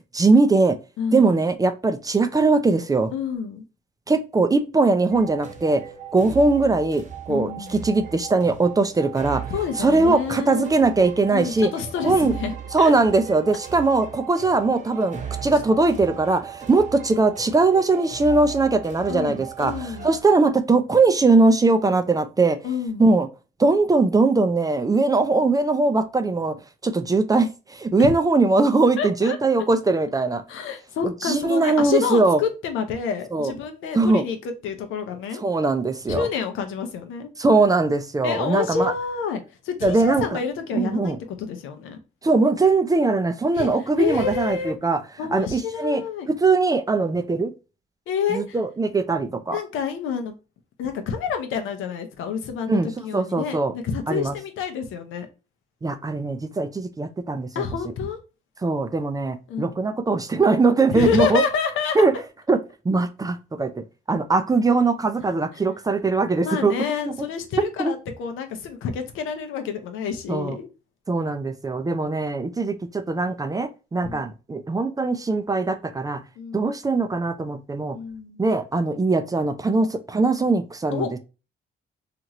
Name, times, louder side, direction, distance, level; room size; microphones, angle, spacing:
voice 1, 0.1-0.8 1.1-3.1 4.1-5.8 6.1-9.4 9.8-11.7 12.0-12.3 12.7-22.6 23.0-23.3 23.6-26.6 26.8-30.4 31.2-32.4 33.3-33.5 33.9-34.2 35.4-36.3 37.4-38.9 39.8-40.4 40.7-41.2 42.2-45.0 45.3-47.5 48.3-49.6 52.7-53.7 54.1-54.4 55.8-57.6 58.6-61.4 62.0-62.2 62.5-62.6 62.8-66.7 67.0-67.3 67.6-67.9 70.3-70.6 71.1-76.2 76.5-78.0 78.4-81.2, right 3 dB, 20° right, 0.4 m, -21 dB
voice 2, 1.0-1.3 3.1-3.6 7.3-7.8 9.5-10.9 11.3-12.9 19.1-20.1 22.6-23.1 28.0-28.1 29.0-29.4 30.5-35.4 36.1-37.3 38.2-42.0 43.5-43.7 44.0-44.7 45.2-46.3 48.1-48.6 49.5-50.3 50.8-55.3 57.5-58.2 59.5-59.7 60.9-62.0 66.4-70.7 74.0-74.3 76.4-76.7 77.9-78.5 80.9-81.1, left 6 dB, 85° left, 0.6 m, -28 dB
sound 1, 5.1-20.2, right 8 dB, 40° right, 0.8 m, -37 dB
2.9 x 2.5 x 2.8 m
cardioid pair, 90°, 20 cm